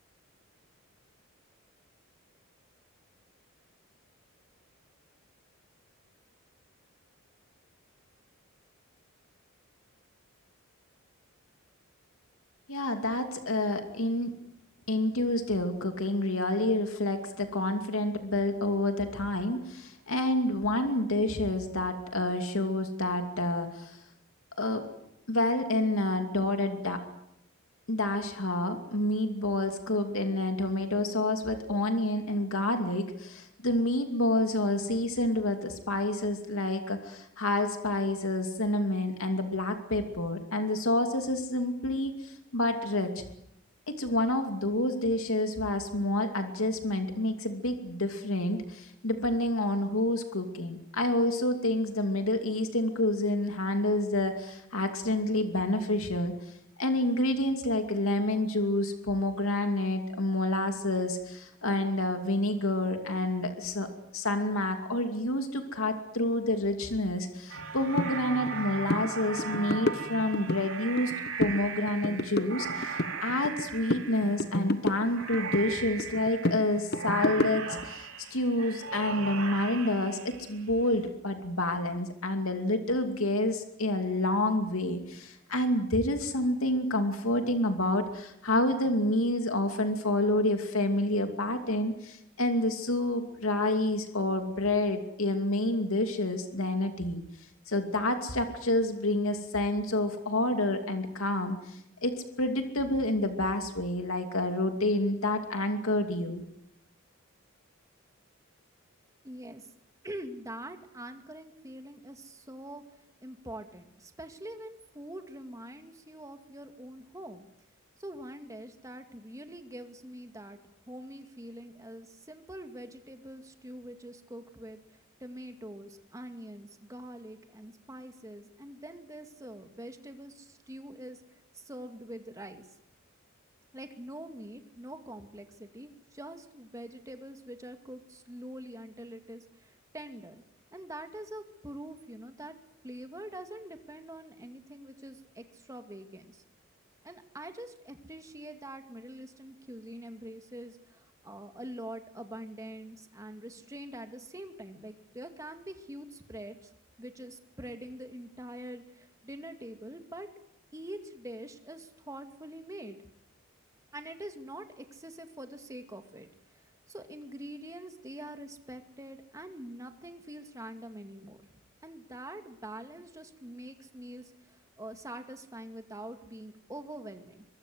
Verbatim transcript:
Yeah, that's uh, in intuitive cooking really reflects the confident built over the time, and one dishes that uh, shows that uh, uh, well in uh, dotted Dashha, meatballs cooked in a tomato sauce with onion and garlic. The meatballs are seasoned with spices like allspice, cinnamon, and the black pepper, and the sauces is simply but rich. It's one of those dishes where small adjustment makes a big difference depending on who's cooking. I also think the Middle Eastern cuisine handles the accidentally beneficial, and ingredients like lemon juice, pomegranate, molasses, and uh, vinegar and su- sunmac are used to cut through the richness. Pomegranate molasses made from reduced pomegranate juice add sweetness and tang to dishes like uh, salads, stews, and marindas. It's bold but balanced, and a little goes a long way. And there is something comforting about how the meals often followed a familiar pattern, and the soup, rice, or bread, a main dishes, then a tea. So that structures bring a sense of order and calm. It's predictable in the best way, like a routine that anchored you. Yes, that anchoring feeling is so important, especially when food reminds you of your own home. So, one dish that really gives me that homey feeling is simple vegetable stew, which is cooked with tomatoes, onions, garlic, and spices, and then this uh, vegetable stew is served with rice, like no meat, no complexity, just vegetables which are cooked slowly until it is tender. And that is a proof, you know, that flavor doesn't depend on anything which is extravagance. And I just appreciate that Middle Eastern cuisine embraces uh, a lot abundance and restraint at the same time. Like there can be huge spreads which is spreading the entire dinner table, but each dish is thoughtfully made, and it is not excessive for the sake of it. So ingredients, they are respected and nothing feels random anymore, and that balance just makes meals uh, satisfying without being overwhelming.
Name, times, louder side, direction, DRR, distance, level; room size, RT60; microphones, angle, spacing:
voice 1, 12.7-14.3 14.9-24.0 24.6-24.8 25.3-27.0 27.9-43.2 43.9-56.5 56.8-71.1 71.4-97.2 97.7-106.4, left 1 dB, 75° left, 6 dB, 2.6 m, -29 dB
sound 1, 67.5-80.9, right 5 dB, 70° right, 3.5 m, -38 dB
sound 2, 68.0-68.1 68.5-68.6 68.9-69.1 69.4-70.6 71.0-71.6 71.9-73.6 73.9-75.7 76.0-77.8, left 1 dB, 45° left, 1.1 m, -30 dB
voice 2, 109.2-109.7 110.0-112.8 113.2-117.5 118.0-120.6 120.9-131.2 131.5-132.7 133.7-140.4 140.7-142.5 142.8-146.4 147.0-156.7 157.0-160.3 160.7-163.0 163.9-166.3 166.9-171.4 171.8-174.3 174.8-177.4, right 1 dB, 15° right, 6 dB, 2.3 m, -44 dB
24.0 x 24.0 x 8.0 m, 0.79 s
head